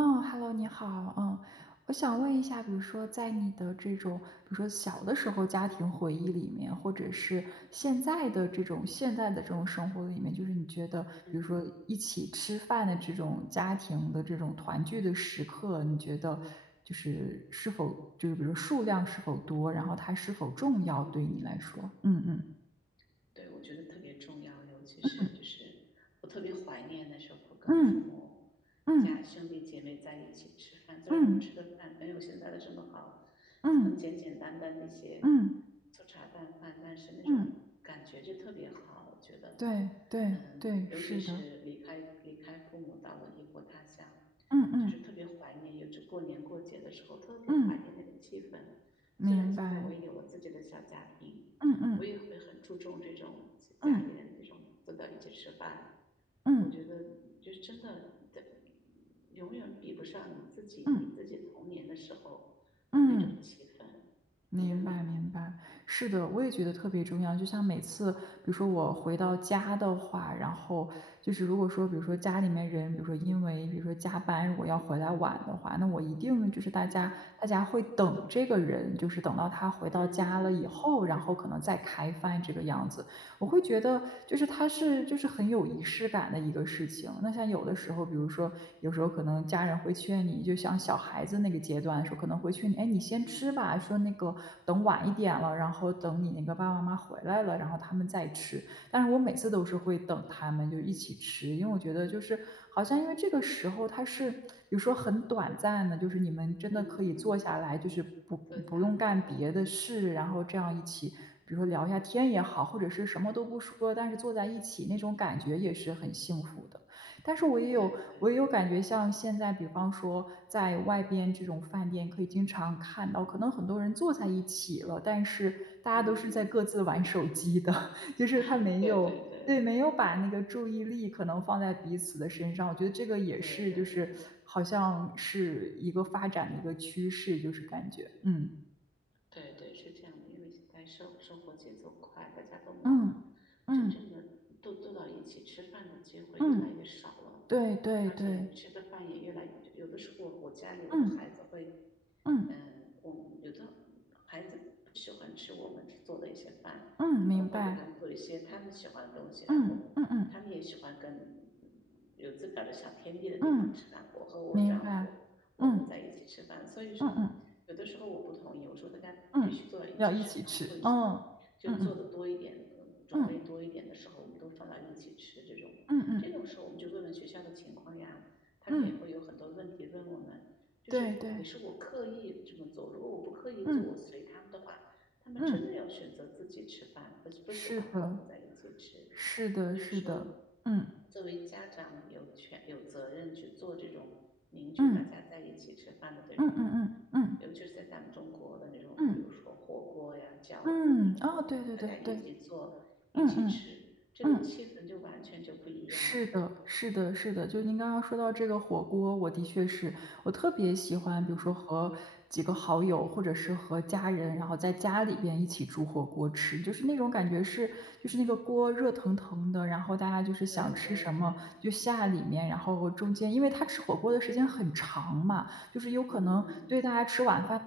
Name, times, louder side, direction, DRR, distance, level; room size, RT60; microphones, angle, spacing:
voice 1, 0.0-22.4 25.0-25.3 27.7-28.0 28.9-29.1 31.1-31.4 33.6-33.9 35.2-35.5 37.3-37.5 39.6-41.4 44.5-44.9 47.5-47.7 49.2-49.9 51.6-52.0 53.8-54.0 56.5-56.7 60.9-61.0 62.9-63.4 64.5-108.4 108.7-129.1 129.5-138.5 142.8-143.1 143.7-143.9 146.4-146.6 147.5-148.5 150.9-151.1 152.2-152.5 157.0-157.8 159.5-160.3 163.4-163.7 164.5-165.1 165.6-165.8 167.0-167.3 169.3-169.5 170.0-171.2 171.7-171.9 173.1-173.3 175.9-176.2 178.7-178.9 180.9-181.4 183.7-183.9 185.4-185.6 187.5-188.2 189.1-190.2 190.7-190.9 194.8-195.0 196.4-197.4 199.0-199.2 200.6-202.2 203.1-203.6 204.2-204.4 205.9-227.6, right 1 dB, 25° right, 7 dB, 1.2 m, -32 dB
voice 2, 21.0-21.7 23.4-28.3 29.0-35.3 35.9-37.5 37.8-39.6 40.3-44.2 44.8-48.0 48.3-48.7 49.3-51.4 52.0-53.4 53.9-55.8 56.6-58.1 58.3-58.4 58.9-59.0 59.3-62.4 63.0-63.5 63.8-64.0 64.6-65.2 76.8-77.1 79.9-80.8 93.2-93.5 106.7-107.4 108.5-109.6 117.7-118.4 125.9-126.5 128.4-129.6 133.4-134.2 139.3-143.1 143.7-144.2 144.6-147.4 148.1-151.7 152.5-154.6 154.9-156.8 157.4-159.8 160.3-161.7 162.2-165.1 165.6-167.1 167.7-169.1 169.4-170.9 171.6-175.8 176.2-178.2 178.6-180.4 180.8-181.1 181.4-189.3 189.7-190.3 191.1-194.1 194.5-196.6 197.4-201.5 201.8-202.7 203.1-203.8 204.1-206.2 211.1-211.5 220.5-221.5 226.1-226.7, left 1 dB, 30° left, 4 dB, 5.2 m, -46 dB
27.5 x 14.0 x 8.3 m, 0.84 s
head